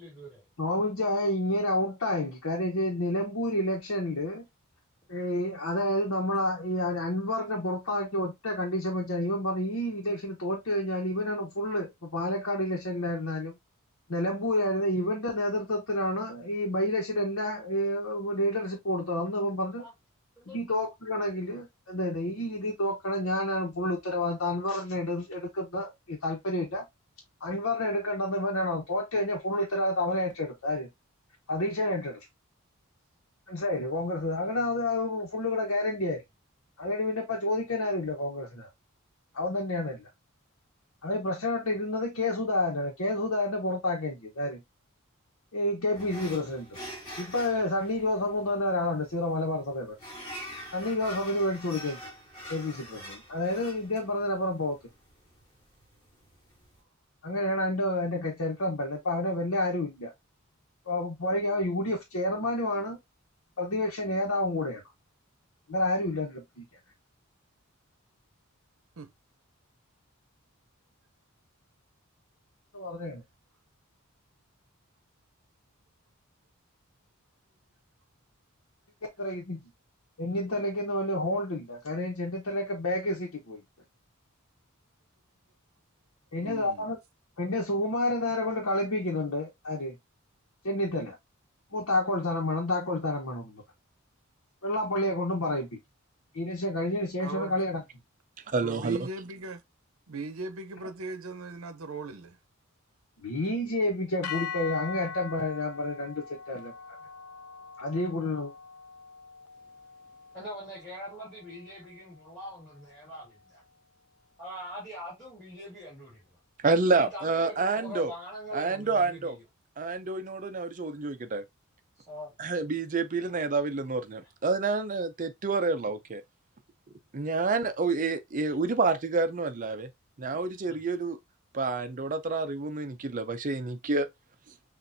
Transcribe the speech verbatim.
ടോമിച്ചായ ഇങ്ങനെ ഔട്ടായി. കാര്യം നിലമ്പൂർ ഇലക്ഷനില് അതായത് നമ്മളെ ഈ അൻവറിനെ പുറത്താക്കി ഒറ്റ കണ്ടീഷൻ വെച്ചാൽ ഇവൻ പറഞ്ഞു ഈ ഇലക്ഷന് തോറ്റു കഴിഞ്ഞാൽ ഇവനാണ് ഫുള്ള്. ഇപ്പൊ പാലക്കാട് ഇലക്ഷനിലായിരുന്നാലും നിലമ്പൂരായിരുന്നു ഇവന്റെ നേതൃത്വത്തിലാണ് ഈ ബൈ ഇലക്ഷൻ എല്ലാ ലീഡർഷിപ്പ് കൊടുത്തത്. അന്ന് അവൻ പറഞ്ഞു ഈ തോക്കണമെങ്കിൽ എന്തായത് ഈ ഇതിൽ തോക്കണം ഞാനാണ് ഫുൾ ഉത്തരവാദിത്തം, അൻവറിനെ എടുക്കുന്ന ഈ താല്പര്യമില്ല, അൻവറിനെ എടുക്കേണ്ടത് ഇവനാണോ, തോറ്റു കഴിഞ്ഞാൽ ഫുൾ ഉത്തരവാദിത്തം അവനെ ഏറ്റെടുത്തു. ആര് അതീശനെ ഏറ്റെടുത്തു. മനസ്സിലായില്ലേ കോൺഗ്രസ് അങ്ങനെ അത് ഫുള്ള് കൂടെ ഗ്യാരണ്ടി ആയി. അങ്ങനെ പിന്നെ ഇപ്പൊ ചോദിക്കാൻ ആരുമില്ല കോൺഗ്രസിന്, അവൻ തന്നെയാണ് എല്ലാം. അങ്ങനെ പ്രശ്നമായിട്ട് ഇരുന്നത് കെ സുധാകരനാണ്. കെ സുധാകരനെ പുറത്താക്കുകയും ചെയ്തു. ആര് ഈ കെ പി സി പ്രസിഡന്റ്. ഇപ്പൊ സണ്ണി ജോസഫ് എന്ന് പറഞ്ഞ ഒരാളുണ്ട് സീറോ മലബാർ സഭയുടെ. സണ്ണി ജോസഫിന് മേടിച്ചു കൊടുക്കും കെ പി സി പ്രസിഡന്റ്. അതായത് ഇദ്ദേഹം പറഞ്ഞതിനപ്പുറം പോകത്ത്. അങ്ങനെയാണ് അതിന്റെ അതിന്റെ ചരിത്രം പറയുന്നത്. ഇപ്പൊ അവനെ വലിയ ആരും ഇല്ല. പോലെങ്കിൽ അവൻ യു ഡി എഫ് ചെയർമാനുമാണ്, പ്രതിപക്ഷ നേതാവും കൂടെയാണ്. എന്നാൽ ആരും ഇല്ല പിടിക്കാൻ. പറഞ്ഞാണ് ചെന്നിത്തലയ്ക്കൊന്നും വലിയ ഹോൾഡ് ഇല്ല. കാര്യം ചെന്നിത്തലയൊക്കെ ബാക്ക് സീറ്റിൽ പോയി. പിന്നെ പിന്നെ സുകുമാരനാരെ കൊണ്ട് കളിപ്പിക്കുന്നുണ്ട് ആര് ചെന്നിത്തല. താക്കോൽ സ്ഥാനം വേണം, താക്കോൽ സ്ഥാനം വേണം എന്ന് പറയും. വെള്ളാപ്പള്ളിയെ കൊണ്ടും പറയിപ്പിക്കും. ഈ കഴിഞ്ഞതിന് ശേഷം കളി നടക്കും. ബി ജെ പിക്ക് പ്രത്യേകിച്ചൊന്നും ഇതിനകത്ത് റോളില്ലേ? ബി ജെ പിക്ക് കൂടിപ്പോയി അങ്ങേറ്റം ഞാൻ പറയും രണ്ട് സെറ്റല്ല. അതേ കൂടുതൽ കേരളത്തിൽ ബി ജെ പിക്കും കൊള്ളാവുന്ന നേതാവില്ല. ആദ്യം അതും ബി ജെ പി കണ്ടുപിടിക്കണം. അല്ല ആൻഡോ ആൻഡോ ആൻഡോ ആൻഡോയിനോട് ഞാൻ ഒരു ചോദ്യം ചോദിക്കട്ടെ. ബി ജെ പിയിൽ നേതാവില്ലെന്ന് പറഞ്ഞു. അത് ഞാൻ തെറ്റു പറയല്ല. ഓക്കെ, ഞാൻ ഒരു പാർട്ടിക്കാരനും അല്ലാവേ. ഞാൻ ഒരു ചെറിയൊരു ഇപ്പൊ ആൻഡോയുടെ അത്ര അറിവൊന്നും എനിക്കില്ല. പക്ഷെ എനിക്ക്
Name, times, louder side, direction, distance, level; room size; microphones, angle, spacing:
voice 1, 0.0-0.4 19.8-19.9 20.4-20.6 110.3-113.6 114.4-116.4 116.9-119.3 121.9-122.3 130.7-130.8, equal, ahead, 2.7 m, -43 dB
voice 2, 0.6-4.5 5.1-13.6 14.1-19.8 20.5-26.8 27.4-30.9 31.5-32.2 33.5-36.2 36.8-38.7 39.3-40.1 41.0-44.6 45.5-46.7 47.2-49.9 50.7-52.0 52.5-54.8 57.2-60.1 60.9-63.0 63.6-64.8 65.7-66.7 72.7-73.2 79.2-79.7 80.2-83.6 86.3-87.0 87.4-90.0 90.6-91.2 91.7-93.6 94.6-95.7 96.3-97.8 103.2-106.7 107.8-108.5, left 1 dB, 75° left, 1.1 m, -29 dB
sound 1, 45.9-56.8, equal, 25° left, 3.2 m, -45 dB
voice 3, 86.4-86.9 97.2-97.6 98.6-99.6 100.1-102.4, right 3 dB, 75° right, 0.8 m, -39 dB
voice 4, 98.5-99.0 116.6-118.1 118.5-119.4 119.8-121.4 122.4-126.2 127.1-129.9 130.2-131.2 131.5-134.1, right 3 dB, 35° right, 0.5 m, -28 dB
sound 2, 104.2-112.5, left 6 dB, 90° left, 0.7 m, -42 dB
6.4 x 2.6 x 2.7 m
head